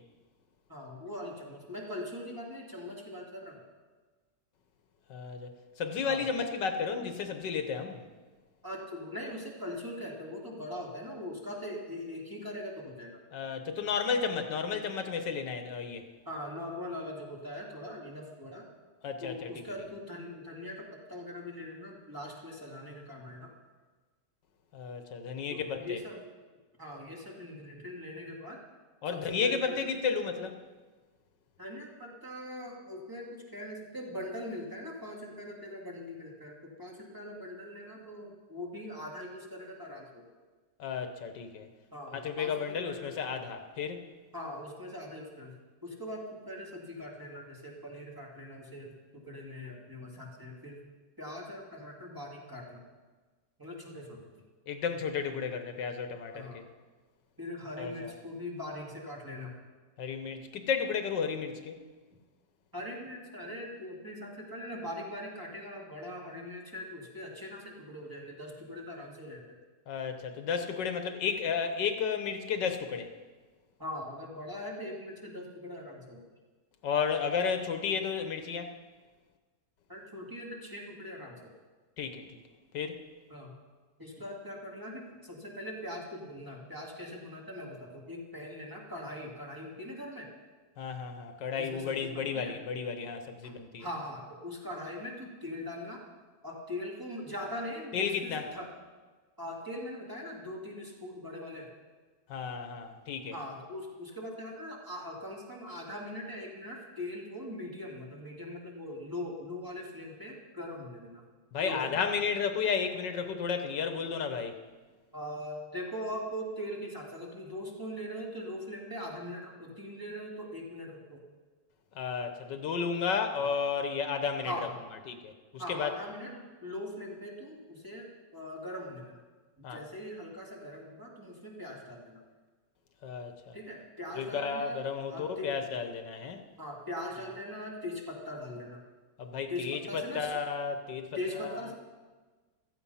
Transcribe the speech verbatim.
हाँ वो वाली चम्मच, मैं कलछुल की बात नहीं चम्मच की बात कर रहा हूँ। सब्जी वाली चम्मच की बात करो जिससे सब्जी लेते हैं हम। अच्छा नहीं उसे कलछुल कहते हैं, वो तो बड़ा होता है ना, वो उसका तो एक ही करेगा तो हो जाएगा। अच्छा तो नॉर्मल चम्मच, नॉर्मल चम्मच में से लेना है ये। हाँ नॉर्मल वाला जो होता है थोड़ा इनफ बड़ा। अच्छा अच्छा ठीक है। उसका धनिया का पत्ता वगैरह भी ले लेना, लास्ट में सजाने का काम आएगा। अच्छा धनिया के पत्ते। हाँ ये सब इंग्रेडिएंट लेने के बाद। और धनिया के पत्ते कितने लूँ मतलब? धनिया पत्ता उसमें कुछ कह नहीं सकते, बंडल मिलता है ना पाँच रुपए का तेरह बंडल मिलता है, तो पाँच रुपए का बंडल लेगा तो वो भी आधा यूज करेगा तो आराम से। अच्छा ठीक है पाँच रुपए का बंडल उसमें से आधा, फिर हाँ उसमें से आधा यूज करेगा। उसके बाद पहले सब्जी काट लेना, जैसे पनीर काट लेना उसे टुकड़े में अपने वसात से, फिर प्याज और टमाटर बारीक काटना, मतलब छोटे छोटे एकदम छोटे टुकड़े करने प्याज और टमाटर के। फिर हरी मिर्च को भी बारीक से काट लेना। हरी मिर्च कितने टुकड़े करूँ हरी मिर्च के? हरी मिर्च अरे तो अपने हिसाब से कर लेना, बारीक बारीक काटेगा बड़ा हरी मिर्च है तो उसके अच्छे खासे टुकड़े हो जाएंगे, दस टुकड़े तो आराम से हो जाएंगे। अच्छा तो दस टुकड़े मतलब एक एक मिर्च के दस टुकड़े? हाँ अगर बड़ा है तो एक मिर्च के दस टुकड़े आराम से। और अगर छोटी है तो मिर्चियाँ? अगर छोटी है तो छः टुकड़े आराम से। ठीक है ठीक है फिर? हाँ इसके बाद क्या करना कि सबसे पहले प्याज को भूनना। प्याज कैसे भुनाता है मैं बताता हूँ। एक पैन लेना, कढ़ाई कढ़ाई होती है ना घर में। हाँ हाँ हाँ कढ़ाई वो बड़ी बड़ी वाली बड़ी वाली हाँ सब्जी बनती है। हाँ हाँ तो उस कढ़ाई में तो तेल डालना, और तेल को ज्यादा नहीं। तेल कितना? हाँ तेल मैंने बताया ना दो तीन स्पून बड़े वाले। हाँ हाँ ठीक है। हाँ उस, उसके बाद क्या करना कम से कम आधा मिनट या एक मिनट तेल को मीडियम मतलब मीडियम मतलब वो लो लो वाले फ्लेम पे गर्म होने देना। भाई आधा मिनट रखो या एक मिनट रखो, थोड़ा क्लियर बोल दो ना भाई। आ, देखो अब तो तेल के साथ अगर तुम दो स्पून ले रहे हो तो लो फ्लेम पे आधा मिनट रखो, तीन ले रहे हो तो एक मिनट रखो। अच्छा तो दो लूंगा और ये आधा मिनट हाँ, रखूंगा ठीक है। उसके बाद आधा मिनट लो फ्लेम पे तुम उसे गर्म होने देना। हाँ। जैसे ही हल्का सा गर्म होगा तुम उसमें प्याज डाल देना। अच्छा ठीक है प्याज गर्म हो तो प्याज डाल देना है। हाँ प्याज डाल देना, तेज पत्ता डाल देना। अब भाई तेज पत्ता तेज पत्ता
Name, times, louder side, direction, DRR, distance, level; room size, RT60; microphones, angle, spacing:
voice 1, 0.7-3.6 6.0-6.3 8.6-13.2 16.2-18.7 19.2-23.5 25.5-26.2 26.8-28.6 29.1-29.8 31.6-40.2 41.9-43.2 44.3-45.5 45.8-50.8 51.2-52.8 53.6-54.3 56.3-56.6 57.4-59.5 62.7-69.6 73.8-76.2 79.9-81.4 83.3-83.5 84.0-90.3 91.6-92.6 93.4-93.5 93.8-96.0 96.4-98.7 99.4-101.7 103.3-111.2 111.6-112.0 115.1-121.2 124.4-124.7 125.6-129.2 129.7-132.2 133.5-134.8 135.1-135.6 136.6-138.8 139.5-140.3 141.1-141.7, left 1 dB, 10° right, -2 dB, 2.6 m, -41 dB
voice 2, 5.1-8.0 13.3-16.0 19.0-19.5 24.7-26.0 29.0-30.5 40.8-41.7 42.1-44.0 54.7-56.6 57.8-58.1 60.0-61.8 69.9-73.1 76.8-78.7 82.0-82.2 82.7-83.0 90.8-93.9 97.9-98.5 102.3-103.4 111.5-114.6 122.0-124.5 125.1-126.0 129.6-129.8 133.0-133.6 134.1-136.4 139.2-141.6, left 6 dB, 80° left, 7 dB, 1.7 m, -33 dB
15.5 x 14.0 x 5.6 m, 1.3 s
omnidirectional pair, 1.9 m